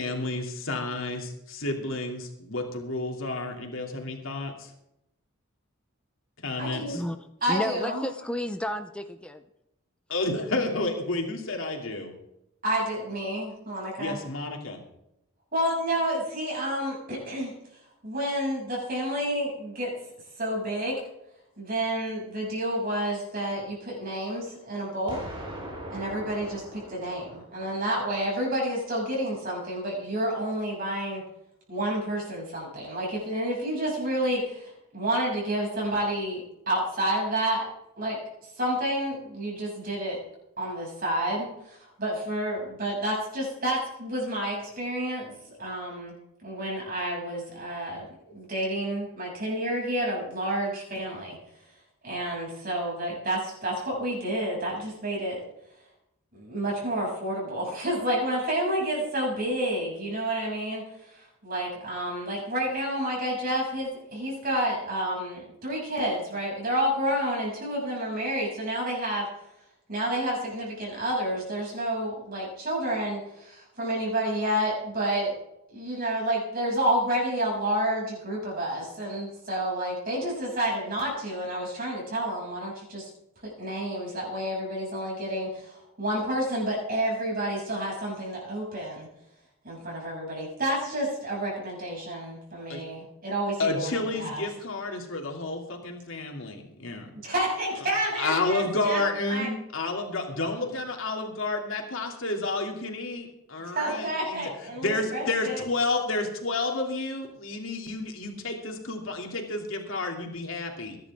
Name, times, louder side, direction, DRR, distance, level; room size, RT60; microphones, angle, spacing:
voice 1, 0.0-4.7 6.4-7.0 10.1-12.1 14.0-14.8 92.7-92.8 93.6-97.1 97.8-97.9 98.2-104.5 104.8-111.0, left 2 dB, 65° left, 2 dB, 3.0 m, -30 dB
voice 2, 6.6-7.0 7.4-8.1 12.6-14.2 15.5-17.5 18.0-19.9 20.4-21.0 21.6-25.2 25.9-31.2 31.7-37.7 38.0-38.2 38.6-40.2 40.6-45.3 45.6-46.1 46.4-51.4 52.0-55.4 56.3-60.8 61.4-69.3 69.9-75.3 75.7-83.1 83.4-89.1 89.6-93.9 94.2-94.4 97.1-99.0 99.3-99.5 103.6-105.6, right 1 dB, 40° right, -3 dB, 7.5 m, -29 dB
voice 3, 7.5-9.4, equal, 5° left, 8 dB, 0.7 m, -31 dB
Explosion, 25.1-28.0, equal, 25° right, 4.4 m, -41 dB
22.0 x 11.0 x 3.7 m, 0.83 s
head